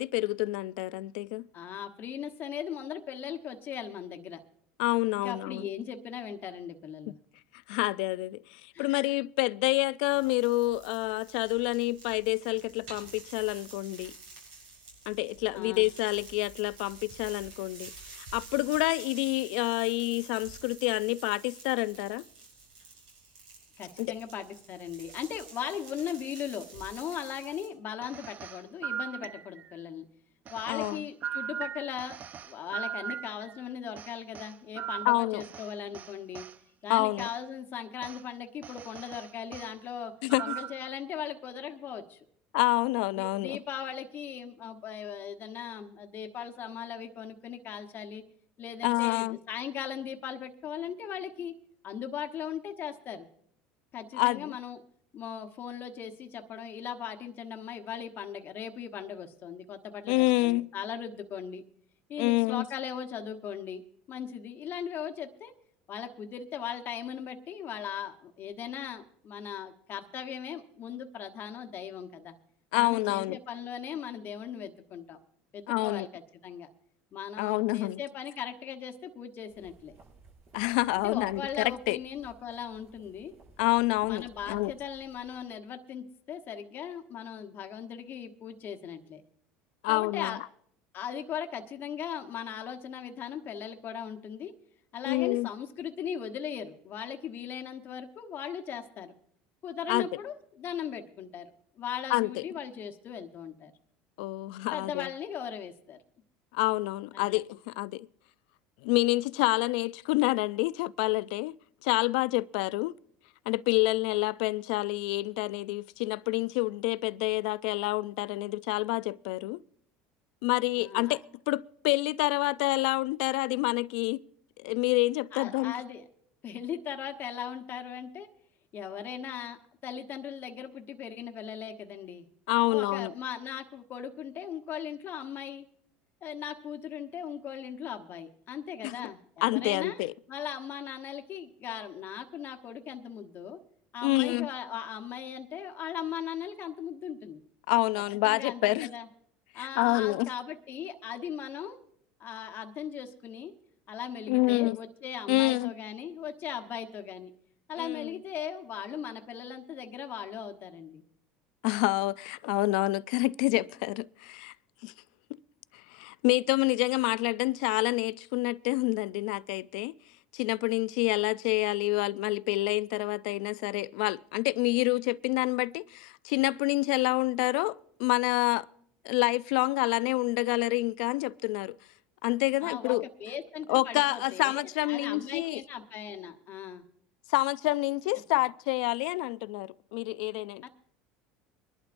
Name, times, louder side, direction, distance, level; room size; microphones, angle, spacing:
voice 1, 0.0-1.5 4.8-5.7 7.1-7.2 7.7-14.1 15.1-22.2 24.0-24.2 30.7-31.0 35.0-35.4 36.9-37.3 40.2-40.6 42.5-43.6 48.8-49.4 54.2-54.5 60.1-60.7 62.2-62.7 72.7-73.4 75.7-76.1 77.4-78.0 80.5-82.0 83.6-84.7 89.8-90.5 95.1-95.5 99.9-100.1 102.1-102.4 104.2-105.1 106.5-108.1 108.8-111.6 111.8-112.9 113.5-119.6 120.4-121.2 121.5-124.2 124.6-125.8 132.5-133.1 138.8-139.0 139.4-140.1 144.0-144.5 147.7-148.9 149.5-150.3 154.3-154.8 155.3-155.7 157.8-158.1 161.6-164.5 164.8-164.9 165.7-169.9 170.3-178.7 179.0-181.8 182.2-183.1 183.7-185.6 187.3-190.7, left 21 dB, 75° left, 0.4 m, -28 dB
voice 2, 1.5-4.4 5.1-7.2 8.7-8.9 15.5-15.8 23.8-30.0 30.5-32.2 32.5-36.5 36.8-40.1 40.4-42.2 43.1-48.2 48.6-51.5 51.8-53.3 53.9-54.8 55.1-61.6 62.1-63.8 64.1-65.5 65.9-72.4 72.7-75.2 75.5-76.7 77.1-79.9 80.9-83.3 84.0-89.2 89.9-90.4 90.9-94.5 94.9-99.1 99.6-103.7 104.7-106.0 107.1-107.4 120.8-121.2 125.3-126.0 126.4-128.3 128.7-132.3 132.6-135.6 136.2-140.0 140.3-143.6 143.9-147.4 148.2-149.1 149.5-151.8 152.2-153.5 153.9-157.3 157.7-161.0 182.6-186.8 188.3-188.4 190.6-190.7, left 8 dB, 45° left, 1.1 m, -38 dB
sound 1, 10.1-27.7, right 3 dB, 90° right, 7.4 m, -50 dB
sound 2, 28.0-29.8 30.5-33.6 34.0-36.6 37.2-37.4 38.0-38.2 38.6-39.7 40.3-40.9, right 8 dB, 35° right, 0.5 m, -39 dB
sound 3, 79.5-85.6, right 2 dB, 55° right, 5.9 m, -58 dB
24.5 x 11.5 x 2.6 m
supercardioid pair, 100°, 5 cm